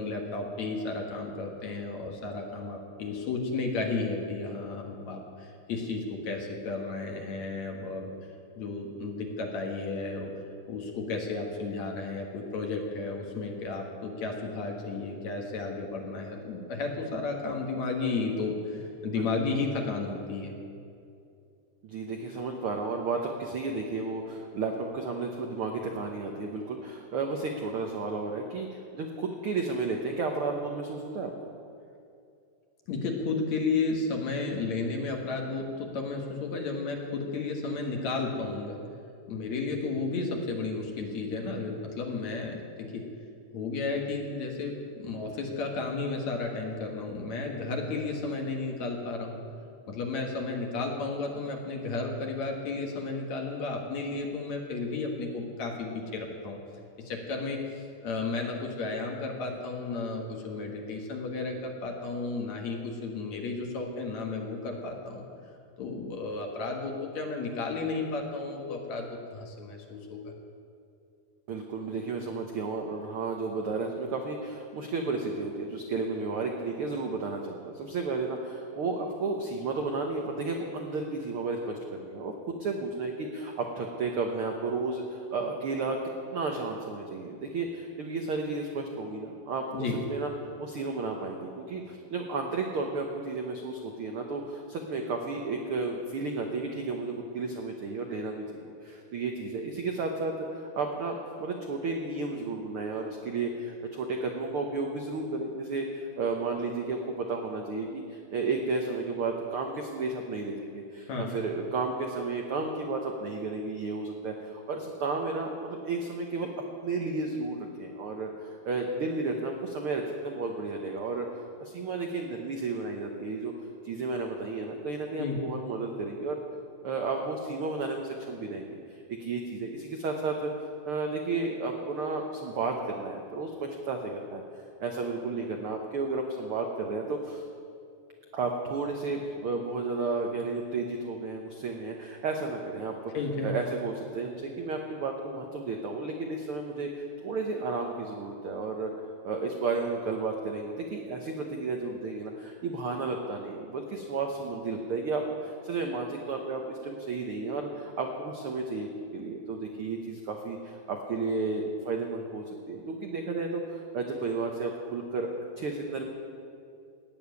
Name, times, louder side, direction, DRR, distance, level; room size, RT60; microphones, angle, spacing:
voice 1, 0.0-8.1 8.6-10.3 10.7-20.5 32.9-38.8 39.3-43.1 43.5-49.4 49.9-56.6 57.0-65.3 65.8-70.3 89.7-90.0 111.1-111.3 125.2-125.4 143.1-143.6, left 3 dB, 60° left, 1 dB, 2.6 m, -33 dB
voice 2, 21.8-31.3 71.5-86.0 86.3-89.6 90.1-90.3 90.6-116.5 116.8-121.3 121.6-123.5 123.8-126.4 126.8-134.4 134.8-137.4 138.3-143.1 143.4-148.9 149.2-166.1, right 3 dB, 75° right, 2 dB, 1.3 m, -33 dB
17.0 x 7.2 x 9.5 m, 2.4 s
omnidirectional pair, 3.9 m